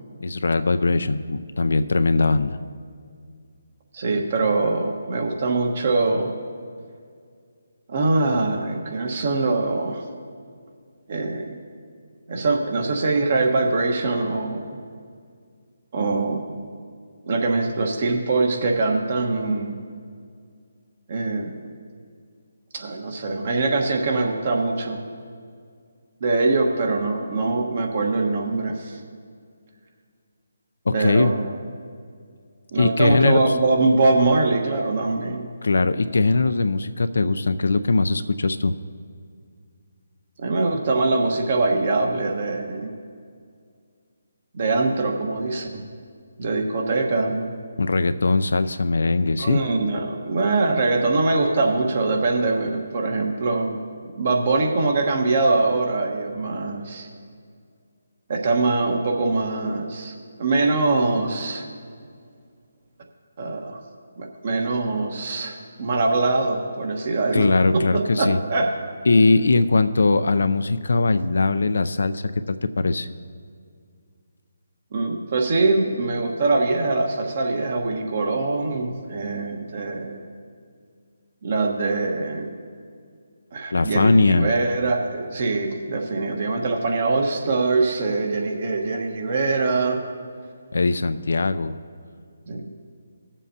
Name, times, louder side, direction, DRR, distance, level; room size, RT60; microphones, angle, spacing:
voice 1, 0.2-2.6 30.9-31.3 32.8-33.5 35.6-38.7 47.8-49.6 67.3-68.4 69.1-73.1 83.7-84.5 90.7-91.8, left 3 dB, 70° left, 11 dB, 0.4 m, -20 dB
voice 2, 3.9-6.3 7.9-10.1 11.1-11.6 12.3-14.8 15.9-16.6 17.3-19.8 21.1-21.7 22.7-25.0 26.2-29.0 30.9-31.5 32.7-35.5 40.4-42.9 44.5-45.7 46.4-47.5 49.4-53.8 54.2-57.1 58.3-61.7 63.4-63.8 64.2-67.5 67.7-68.7 74.9-80.2 81.4-82.5 83.5-90.0 92.5-92.7, right 3 dB, 50° right, 2 dB, 1.2 m, -23 dB
18.5 x 7.2 x 2.7 m, 2.2 s
figure-of-eight pair, 150°, 0 cm